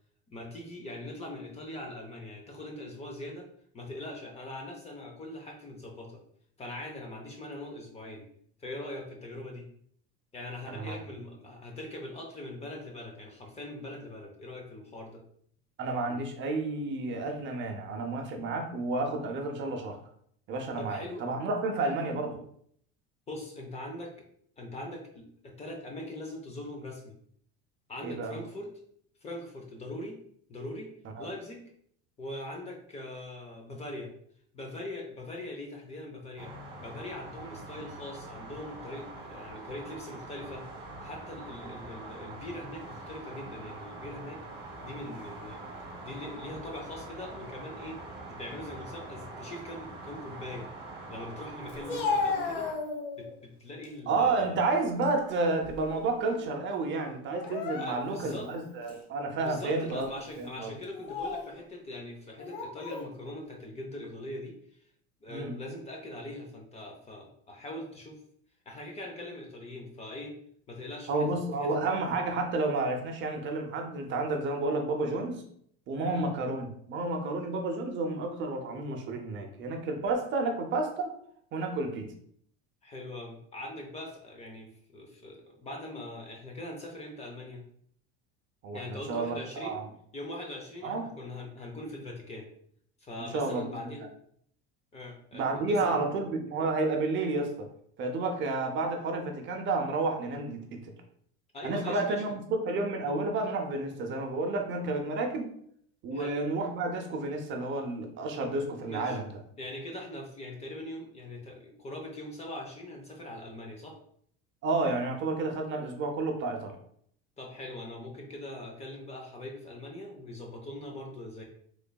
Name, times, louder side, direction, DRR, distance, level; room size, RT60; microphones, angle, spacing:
voice 1, 0.3-3.5 3.7-6.2 6.6-8.3 8.6-9.7 10.3-15.2 20.8-21.3 21.8-21.9 23.3-24.1 24.6-27.2 27.9-28.7 29.2-30.2 30.5-31.6 32.2-34.1 34.5-36.5 36.8-40.7 41.0-44.5 44.8-45.7 46.0-48.0 48.3-50.7 51.1-52.7 53.1-54.6 57.8-58.5 59.4-64.8 65.2-68.2 68.7-70.3 70.7-71.8 76.0-76.2 82.8-87.6 88.7-89.8 90.1-92.5 93.0-94.0 94.9-96.1 101.5-102.3 106.1-106.4 108.9-109.2 109.6-114.0 117.4-121.4, left 1 dB, 20° left, 2 dB, 0.5 m, -42 dB
voice 2, 15.8-20.0 20.5-22.4 28.0-28.3 31.2-31.3 54.1-60.1 60.4-60.7 65.3-65.6 71.1-75.4 75.9-81.1 81.5-82.1 88.6-89.8 90.8-91.0 93.3-93.9 95.3-97.7 98.0-100.9 101.6-105.5 106.0-109.3 114.6-116.8, right 3 dB, 40° right, 4 dB, 0.6 m, -31 dB
sound 1, 36.4-52.7, right 2 dB, 15° right, 1.1 m, -44 dB
Speech, 51.7-53.3 53.8-54.4 54.8-56.1 56.3-56.5 57.3-58.3 58.9-59.0 59.8-60.0 60.8-61.5 62.4-63.1, left 4 dB, 80° left, 0.7 m, -35 dB
3.8 x 3.2 x 2.2 m, 0.65 s
cardioid pair, 135°, 30 cm